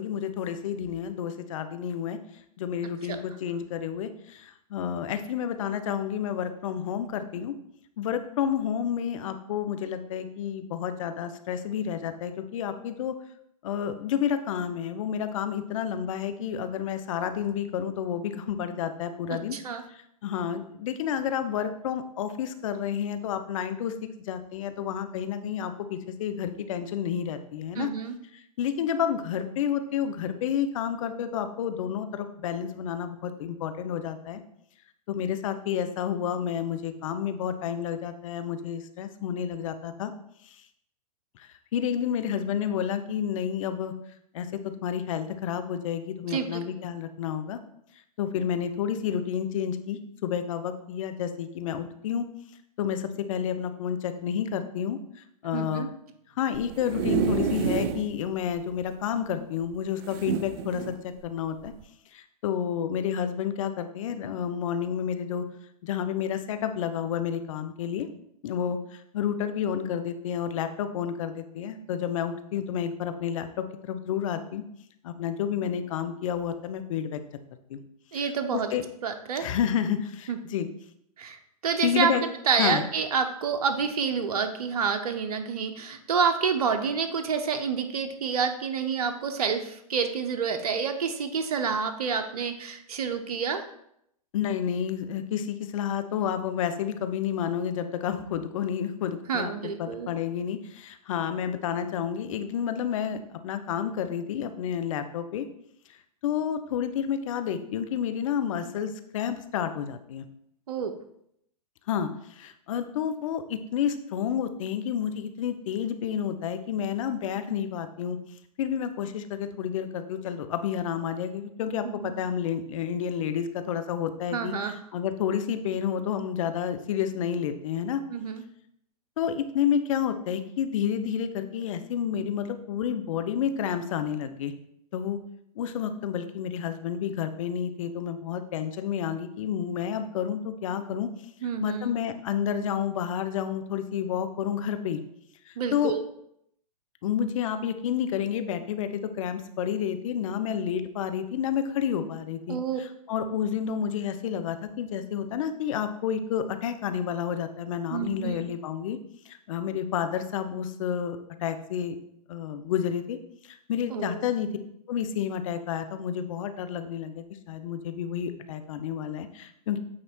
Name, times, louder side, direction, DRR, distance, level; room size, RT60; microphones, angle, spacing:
voice 1, 0.0-2.2 2.6-7.5 8.0-13.2 13.6-19.6 19.9-23.9 24.2-27.9 28.3-34.4 35.1-40.1 40.5-40.6 41.4-41.5 41.7-43.9 44.3-44.5 44.8-47.6 48.2-52.3 52.8-55.0 55.4-55.9 56.4-61.7 62.1-65.4 65.8-68.1 68.4-74.6 75.0-77.2 77.7-77.8 78.1-78.8 79.4-80.7 81.8-82.2 82.6-82.8 94.3-105.5 106.2-110.3 111.9-118.2 118.6-128.0 129.2-134.5 134.9-135.2 135.6-141.1 141.6-145.0 145.5-145.9 147.0-159.0 159.3-161.9 162.3-163.2 163.5-164.5 164.9-169.8, left 8 dB, 55° left, 9 dB, 0.7 m, -30 dB
voice 2, 19.3-19.8 27.8-28.2 46.3-46.6 55.5-55.9 78.1-78.7 79.0-79.5 80.3-80.4 81.2-82.1 82.5-93.6 99.3-100.1 110.7-110.9 121.8-122.1 124.3-124.8 128.1-128.4 141.4-142.0 145.6-146.0 152.5-152.8 157.9-158.4 163.9-164.2, right 6 dB, 70° right, 7 dB, 0.8 m, -28 dB
sound 1, 56.5-58.1 58.5-58.6 58.8-58.9 60.0-61.0 61.6-61.8, right 7 dB, 35° right, 0.6 m, -29 dB
8.6 x 3.2 x 4.4 m, 0.74 s
hypercardioid pair, 120°, 20 cm